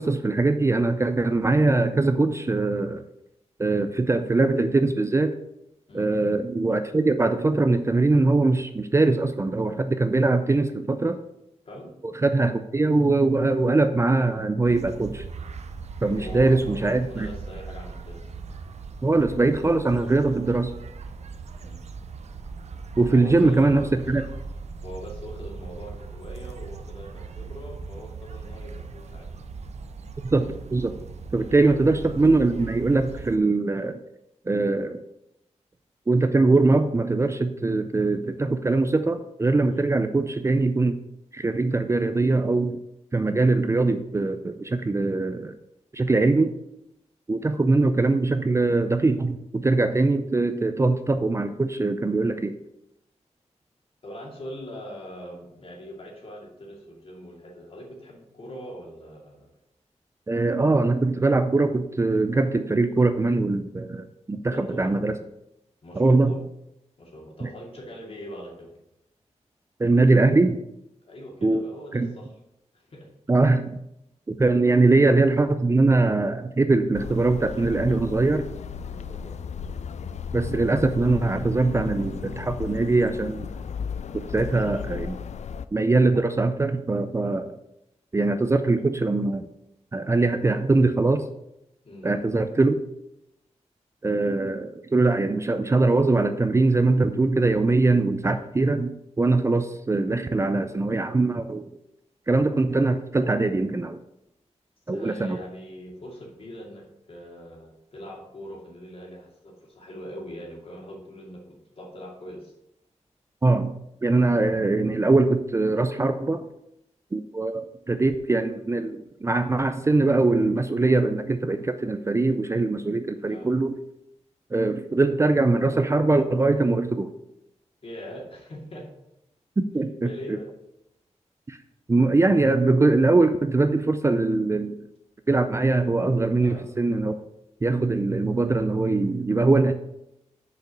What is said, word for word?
بس في الحاجات دي انا ك- كان معايا كذا كوتش آه، آه، في ت- في لعبه التنس بالذات. آه، واتفاجئ بعد فتره من التمارين ان هو مش مش دارس اصلا، ده هو حد كان بيلعب تنس لفتره وخدها هوبيه و- و- وقلب معاه ان هو يبقى كوتش، فمش دارس ومش عارف خالص، بعيد خالص عن الرياضه في الدراسه. وفي الجيم كمان نفس الكلام. هو بس واخد الموضوع كهواية وواخدها كخبرة، فهو قرر إن هو يبقى فلوس عادي. بالظبط بالظبط، فبالتالي ما تقدرش تاخد منه لما يقول لك في ال آه، وانت بتعمل ورم اب، ما تقدرش ت- ت- تاخد كلامه ثقه غير لما ترجع لكوتش تاني يكون خريج تربيه رياضيه او في مجال الرياضي ب- ب- بشكل بشكل علمي، وتاخد منه الكلام بشكل دقيق، وترجع تاني ت- ت- تقعد تطبقه مع الكوتش كان بيقول لك ايه. طب أنا عندي سؤال، آه، يعني بعيد شوية عن التنس والجيم والحتة دي، حضرتك بتحب الكورة ولا؟ اه آه، انا كنت بلعب كوره، كنت كابتن فريق الكوره كمان والمنتخب بجد بتاع والله؟ المدرسه. ما اه شاء الله. والله. ما شاء الله. طب حضرتك بتشجع نادي إيه بقى على كده؟ النادي الاهلي. أيوه كده بقى، هو ده وكان الصح. اه وكان يعني ليا ليا الحظ ان انا اتقبل في الاختبارات بتاعت النادي الاهلي وانا صغير، بس للاسف ان انا اعتذرت عن الالتحاق بالنادي عشان كنت ساعتها يعني ميال للدراسه اكتر. ف, ف يعني اعتذرت للكوتش لما قال لي هت- هتمضي خلاص، مم. اعتذرت له. آه، قلت له لا، يعني مش ه- مش هقدر اواظب على التمرين زي ما انت بتقول كده يوميا وساعات كتيره، وانا خلاص داخل على ثانويه عامه. الكلام ده كنت انا في ثالثه اعدادي يمكن، او بس او اولى ثانوي. يعني فرصة كبيرة انك آه، تلعب كورة في النادي الاهلي، حاسسها فرصة حلوة قوي يعني، وكمان حضرتك بتقول انك كنت بتعرف تلعب كويس. اه يعني انا آه، يعني الاول كنت راس حربه، وابتديت يعني من ال- مع مع السن بقى والمسؤوليه، بانك انت بقيت كابتن الفريق وشايل مسؤوليه الفريق اه. كله. آه، فضلت ارجع من راس الحربه لغايه ما وقفت جول. ياه. ده ليه ده؟ م- يعني بك- الاول كنت بدي فرصه لل- لل- بيلعب معايا، هو اصغر مني في اه. السن، ان هو ياخد المبادره ان هو ي- يبقى هو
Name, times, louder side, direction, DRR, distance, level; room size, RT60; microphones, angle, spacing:
voice 1, 0.0-3.0 3.6-5.3 5.9-11.2 12.2-15.2 16.0-17.3 19.0-20.7 23.0-24.2 30.3-30.9 31.3-34.0 34.5-35.0 36.1-41.0 41.3-42.8 43.1-45.5 45.9-46.5 47.3-52.5 60.3-65.1 66.0-66.4 67.4-67.5 69.8-70.6 71.4-71.7 71.9-72.1 73.3-73.7 74.3-78.5 80.3-83.5 84.3-85.2 85.7-87.5 88.1-89.5 89.9-91.3 92.0-92.8 94.0-101.7 102.3-104.0 104.9-105.4 113.4-113.7 114.0-116.5 117.1-123.8 124.5-127.1 129.6-130.4 131.5-131.6 131.9-134.7 135.3-137.2 137.6-139.7, right 3 dB, 25° right, 9 dB, 0.4 m, -22 dB
sound 1, 14.7-33.4, right 4 dB, 65° right, 0.6 m, -39 dB
voice 2, 16.1-18.4 21.6-21.9 23.1-23.9 24.8-29.3 39.7-39.9 54.0-59.5 64.5-64.9 65.8-66.4 67.0-68.7 71.0-72.3 72.7-73.1 74.6-74.8 78.8-79.3 88.4-88.9 91.8-92.2 104.9-112.5 123.3-123.5 127.8-128.9 130.0-130.5 136.4-136.7, equal, 55° left, -1 dB, 2.3 m, -41 dB
sound 2, 76.9-85.6, left 6 dB, 70° left, 0.4 m, -35 dB
6.5 x 5.2 x 6.7 m, 0.83 s
wide cardioid pair, 145°, 12 cm